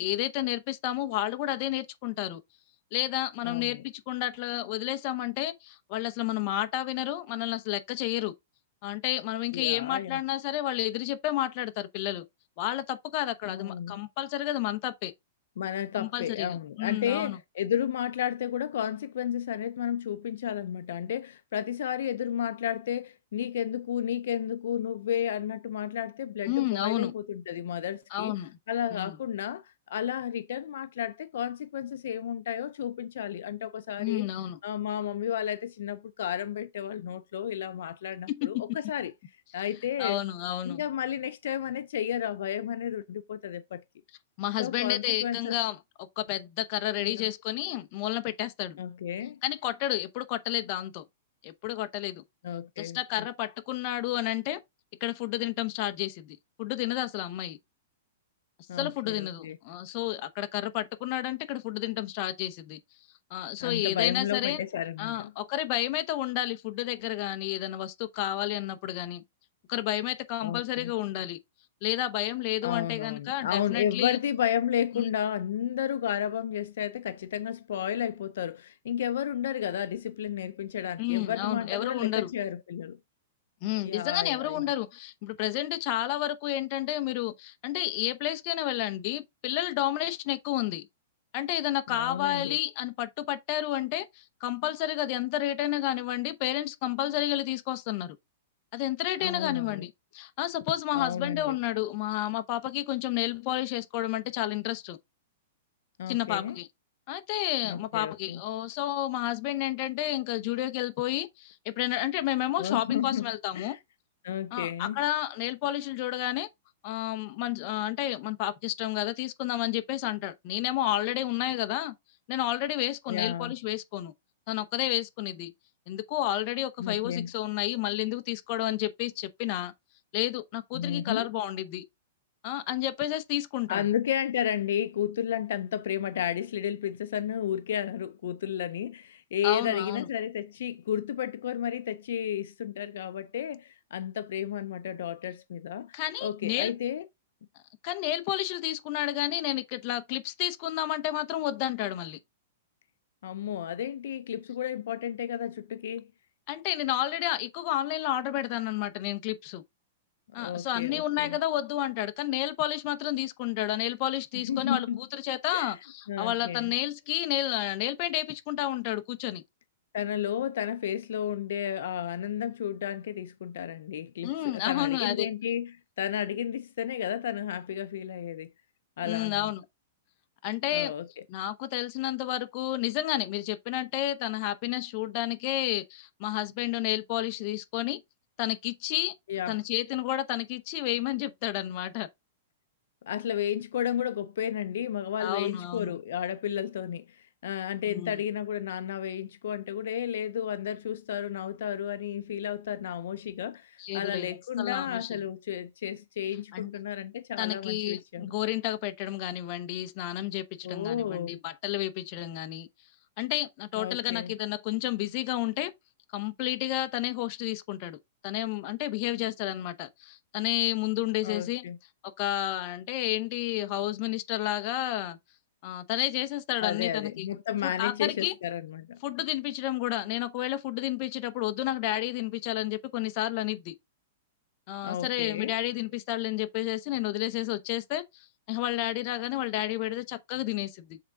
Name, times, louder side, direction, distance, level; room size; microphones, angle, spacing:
voice 1, 0.0-2.4 2.9-8.3 8.8-12.3 12.6-15.1 15.9-17.4 26.5-27.1 28.1-28.5 28.9-29.2 34.0-34.6 38.3-38.8 40.0-40.8 44.4-45.8 46.2-48.8 49.4-51.0 51.4-52.2 52.8-54.6 55.0-57.6 58.7-62.8 63.3-64.6 65.0-69.2 69.7-71.4 71.8-74.2 81.0-82.3 83.6-90.9 91.3-98.2 98.7-105.0 106.1-106.7 107.1-113.8 114.5-116.5 116.8-121.9 122.3-124.1 124.5-125.5 125.9-129.7 130.1-131.9 132.4-133.8 139.4-140.1 145.9-146.7 147.8-152.2 156.5-159.6 160.3-169.4 174.2-175.3 179.0-179.6 180.4-180.9 181.3-188.0 188.4-189.1 189.5-192.1 195.2-195.9 197.8-198.1 203.8-205.1 206.5-206.7 207.4-212.7 213.2-215.7 216.1-218.0 218.2-221.6 222.0-225.2 225.6-227.1 227.6-228.3 229.0-233.7 234.7-238.0 238.5-241.0, left 14 dB, 35° left, 0.7 m, -31 dB
voice 2, 3.4-3.8 9.5-10.2 13.4-14.0 15.6-28.4 28.7-34.3 34.6-39.1 39.5-40.2 40.6-43.8 44.6-45.6 47.0-47.3 48.8-49.4 52.4-53.3 58.7-59.6 63.6-65.3 70.4-70.9 72.6-83.0 83.8-84.7 91.9-92.6 99.2-99.9 100.9-101.6 106.0-106.6 107.6-108.4 112.6-113.8 114.2-115.0 123.1-123.5 126.8-127.3 130.7-131.3 133.7-147.1 153.2-156.1 160.4-161.4 164.3-165.0 165.5-165.7 166.1-166.7 169.9-178.5 179.0-179.5 180.7-181.2 189.3-189.6 193.0-208.3 210.6-211.4 213.8-214.3 221.2-221.8 226.6-229.0 234.8-235.5, left 10 dB, 65° left, 0.4 m, -32 dB
7.4 x 3.7 x 3.4 m
hypercardioid pair, 170°, 0 cm